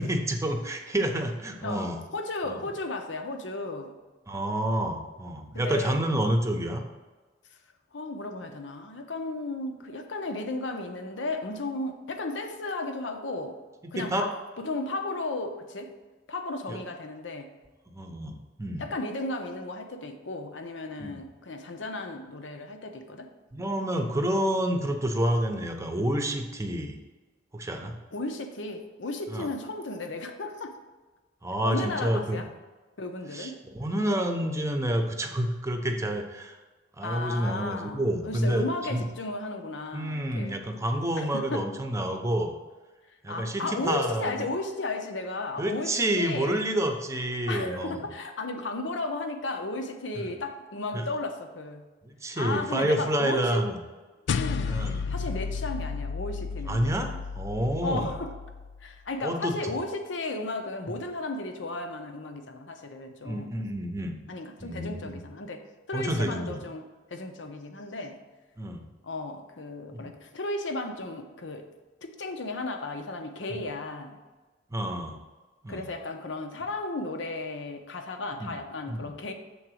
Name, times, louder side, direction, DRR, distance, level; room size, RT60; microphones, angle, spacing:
voice 1, 0.0-2.0 2.5-2.6 4.3-6.8 13.8-14.3 16.7-16.8 17.9-18.8 21.0-21.2 23.5-27.0 27.5-28.0 29.3-29.5 31.4-32.4 33.3-36.6 37.0-39.0 39.9-42.5 43.2-44.4 45.6-47.9 50.2-50.3 50.9-51.0 52.1-53.8 54.7-55.0 56.7-57.1 57.4-58.1 59.2-59.5 63.2-64.2 64.6-65.2 65.9-66.6 68.6-68.8 69.9-70.1 73.5-73.6 74.7-75.2 75.6-75.8 78.4-78.6 78.9-79.0, right 1 dB, 15° right, 4 dB, 0.7 m, -29 dB
voice 2, 1.6-3.9 5.5-6.0 7.9-13.6 13.9-16.0 16.3-17.5 18.8-23.3 28.1-30.7 31.6-32.5 33.0-33.6 37.0-40.6 41.2-41.7 43.3-46.6 47.5-51.9 52.3-53.6 54.4-54.8 55.1-57.2 57.8-58.3 58.8-63.6 64.3-68.2 69.0-71.7 72.0-74.2 75.7-79.3, left 2 dB, 85° left, 5 dB, 0.8 m, -34 dB
sound 1, 54.3-58.9, left 5 dB, 70° left, 0.3 m, -32 dB
7.1 x 3.9 x 6.2 m, 1.3 s
head